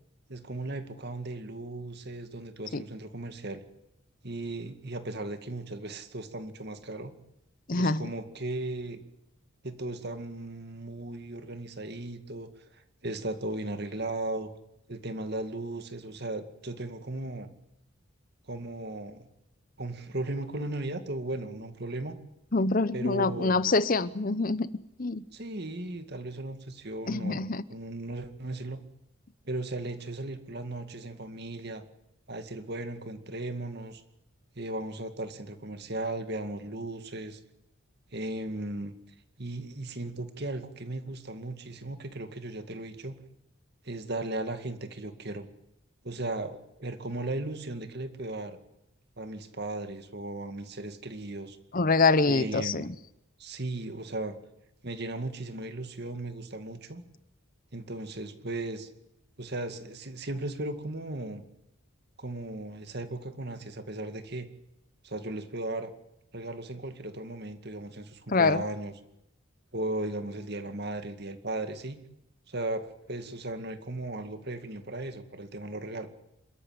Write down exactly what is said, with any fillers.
Es como la época donde hay luces, donde tú vas a un Sí, centro comercial y, y a pesar de que muchas veces todo está mucho más caro, es ajá, como que, que todo está muy organizadito, está todo bien arreglado, el tema es las luces, o sea, yo tengo como, como, como un problema con la Navidad, o bueno, no un problema, un problema, una, una pero obsesión. sí, tal vez una obsesión o no, no sé cómo decirlo, pero o sea, el hecho de salir por las noches en familia, a decir, bueno, encontrémonos, eh, vamos a tal centro comercial, veamos luces, em, y, y siento que algo que me gusta muchísimo, que creo que yo ya te lo he dicho, es darle a la gente que yo quiero. O sea, ver como la ilusión de que le puedo dar a mis padres o a mis seres queridos. Un regalito, sí. em, sí, o sea, me llena muchísimo de ilusión, me gusta mucho. Entonces, pues, o sea, si- si- siempre espero como, como esa época con ansias, a pesar de que, o sea, yo les puedo dar regalos en cualquier otro momento, digamos en sus Claro. cumpleaños, o digamos el día de la madre, el día del padre, sí. O sea, pues, o sea, no hay como algo predefinido para eso, para el tema de los regalos.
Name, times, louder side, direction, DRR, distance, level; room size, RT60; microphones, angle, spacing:
voice 1, 0.3-3.6 4.2-7.1 7.8-9.0 9.6-14.5 14.9-17.5 18.5-19.3 19.8-22.2 22.9-23.7 25.3-28.8 29.5-31.8 32.3-34.0 34.6-37.4 38.1-38.9 39.4-43.2 43.8-45.5 46.0-48.6 49.2-51.6 52.3-52.9 53.4-54.3 54.8-57.0 57.7-58.9 59.4-61.5 62.2-64.5 65.0-65.9 66.3-68.9 69.7-72.0 72.5-76.1, right 2 dB, 50° right, 8 dB, 2.2 m, -36 dB
voice 2, 7.7-8.0 22.5-24.7 25.0-25.2 27.1-27.6 51.7-52.9 68.3-68.6, left 3 dB, 40° left, 16 dB, 0.8 m, -25 dB
27.5 x 14.0 x 9.6 m, 0.84 s
head